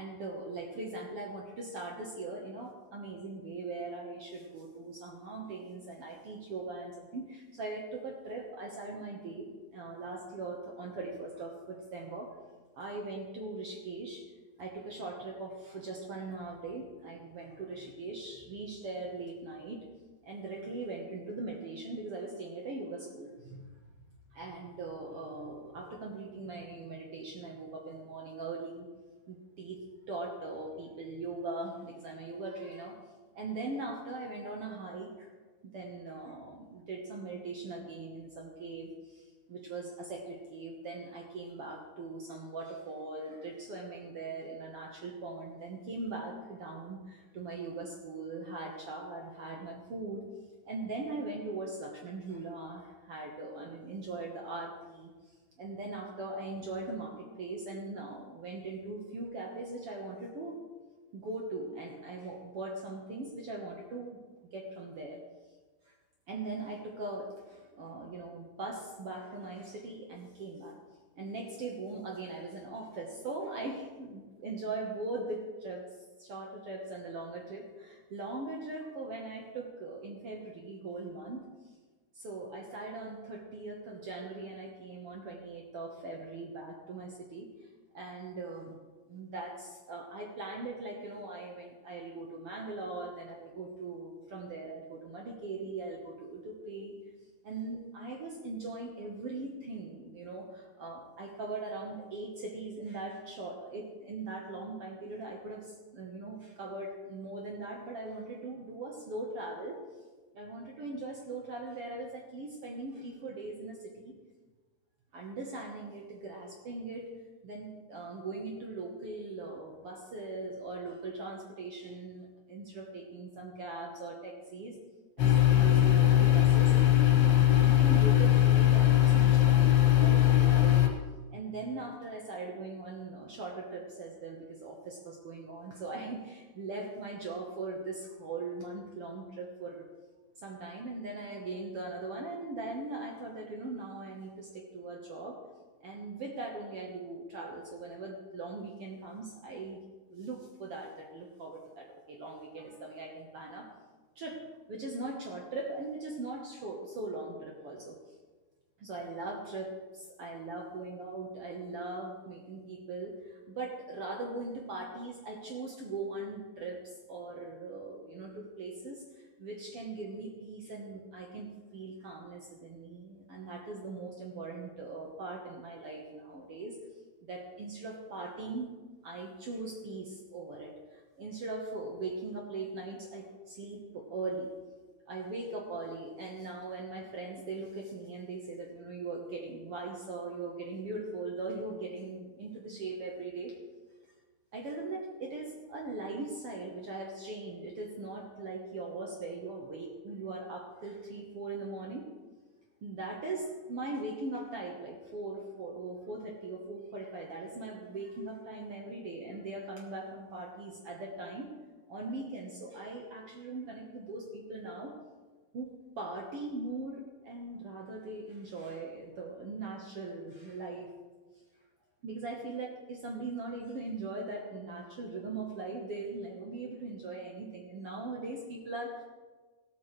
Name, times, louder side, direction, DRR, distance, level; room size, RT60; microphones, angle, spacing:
voice 1, 0.0-12.4 12.8-14.3 14.6-19.8 20.2-23.7 24.1-28.9 29.3-29.8 30.1-33.0 33.3-35.3 35.6-50.2 50.6-60.6 61.1-64.2 64.5-65.2 65.9-66.0 66.3-70.8 71.2-75.9 76.2-81.7 82.1-87.5 87.9-88.8 89.1-96.9 97.4-109.8 110.3-114.2 115.1-117.1 117.4-124.8 125.2-126.7 127.4-130.9 131.3-139.9 140.4-145.4 145.8-149.8 150.1-153.7 154.1-158.0 158.8-176.8 177.2-178.8 179.0-184.5 185.1-193.6 194.5-202.1 202.8-211.5 211.9-214.9 215.5-220.9 222.0-229.0, right 3 dB, 75° right, 0 dB, 1.3 m, -40 dB
sound 1, 125.2-130.9, left 12 dB, 80° left, 3.5 m, -21 dB
16.5 x 13.5 x 3.2 m, 1.3 s
omnidirectional pair, 4.5 m